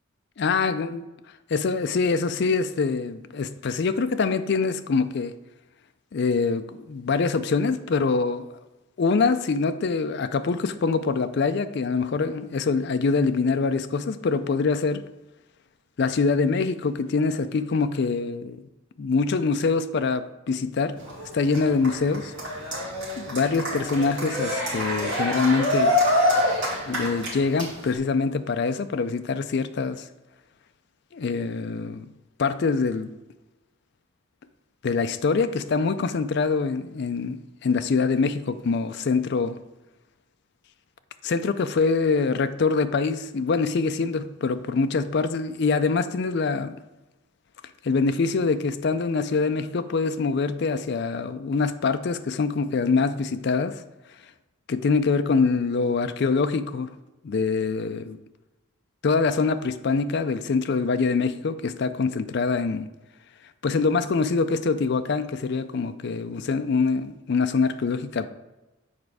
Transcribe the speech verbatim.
Ah, eso sí, eso sí, este, es- pues yo creo que también tienes como que eh, varias opciones, pero una, si no te, Acapulco supongo por la playa, que a lo mejor eso ayuda a eliminar varias cosas, pero podría ser la Ciudad de México, que tienes aquí como que muchos museos para visitar, está lleno de museos, varios personajes, este, generalmente eh, llegan precisamente para eso, para visitar ciertas eh, partes del- de la historia que está muy concentrado en, en- en la Ciudad de México como centro, centro que fue rector del país, y bueno, sigue siendo, pero por muchas partes. Y además tienes la, el beneficio de que estando en la Ciudad de México puedes moverte hacia unas partes que son como que las más visitadas, que tienen que ver con lo arqueológico de toda la zona prehispánica del centro del Valle de México, que está concentrada en, pues en lo más conocido que es Teotihuacán, que sería como que un cen- un- una zona arqueológica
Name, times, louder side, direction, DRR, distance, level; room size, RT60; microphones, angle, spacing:
voice 1, 0.4-1.0 1.5-5.3 6.1-8.5 9.0-15.0 16.0-18.6 19.0-20.9 21.3-22.3 23.2-25.9 26.9-30.1 31.1-32.1 32.4-33.1 34.8-39.6 41.2-46.8 47.8-53.8 54.7-56.9 57.2-58.2 59.0-62.9 63.6-68.3, left 4 dB, 50° left, 10 dB, 0.4 m, -24 dB
Cheering, 21.0-28.0, left 1 dB, 55° right, 2.4 m, -26 dB
7.3 x 4.4 x 4.7 m, 1.0 s
head